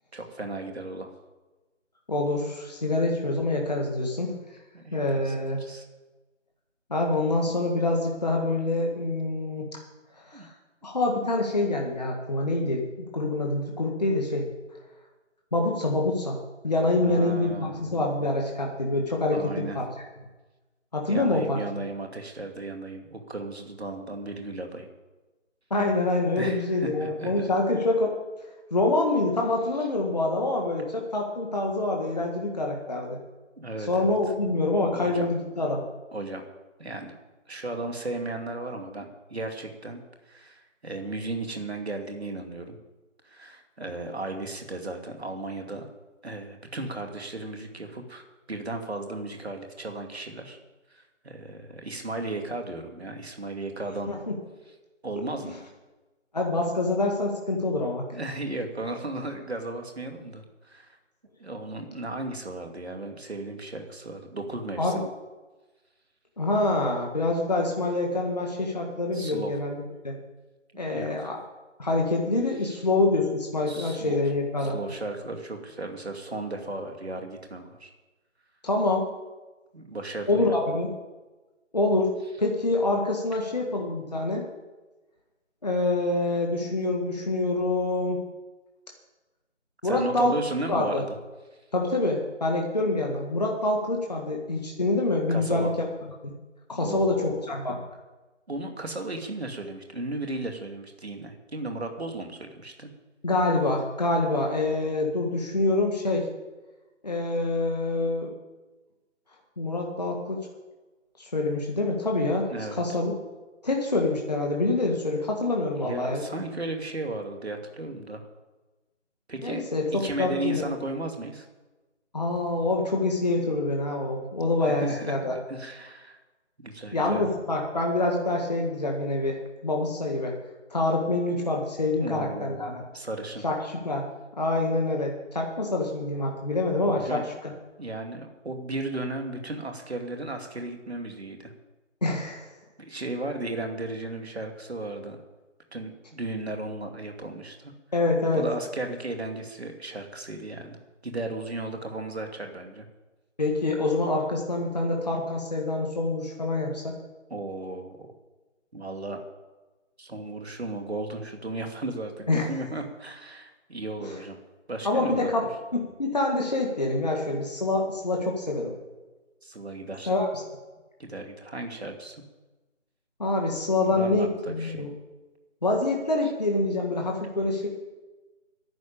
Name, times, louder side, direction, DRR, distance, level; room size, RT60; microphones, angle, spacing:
voice 1, 0.1-1.1 4.7-5.9 10.3-10.5 17.0-17.9 19.3-19.8 21.1-24.9 26.4-27.5 33.6-34.2 34.9-35.3 36.1-36.4 36.8-37.2 37.5-40.0 40.3-42.8 43.2-45.9 46.2-50.6 50.9-54.1 55.0-55.6 58.1-61.0 61.4-65.0 67.5-67.6 69.1-69.5 70.9-71.3 72.6-72.8 73.6-74.2 74.6-77.9 79.7-80.5 89.8-91.2 95.3-95.7 96.8-97.6 98.5-102.9 112.5-112.8 115.8-118.3 119.3-119.6 119.9-121.5 124.6-126.2 126.6-127.2 132.0-133.4 136.9-137.2 137.8-141.5 142.8-145.2 145.7-147.7 148.3-152.8 157.3-158.1 158.7-159.2 160.0-164.4 164.7-165.3 169.4-170.1 171.0-172.2 173.9-174.8 176.2-176.3, right 2 dB, 55° right, 4 dB, 2.6 m, -35 dB
voice 2, 2.1-4.3 4.9-5.6 6.9-9.7 10.3-10.5 10.8-14.5 15.5-16.4 16.6-19.8 20.9-21.6 25.7-28.1 28.7-33.2 33.9-35.8 54.1-54.3 56.3-58.0 64.8-65.0 66.4-69.8 70.0-70.1 70.8-71.4 71.8-74.8 78.6-79.0 80.3-80.9 81.7-82.1 82.4-84.4 85.6-88.2 89.8-90.3 90.7-91.0 91.7-95.9 96.2-96.3 96.7-97.8 103.2-106.3 107.0-108.3 109.6-110.4 111.2-112.5 112.8-113.1 113.6-116.2 119.4-120.7 122.1-125.3 126.9-129.4 129.6-130.3 130.7-132.8 133.4-134.0 134.4-137.5 142.0-142.5 147.9-148.4 153.4-157.0 162.3-162.5 164.0-164.1 164.8-168.7 170.1-170.4 173.2-174.9 175.6-177.7, left 2 dB, 35° left, 0 dB, 1.8 m, -26 dB
11.0 x 10.5 x 8.8 m, 1.2 s
figure-of-eight pair, 170°, 37 cm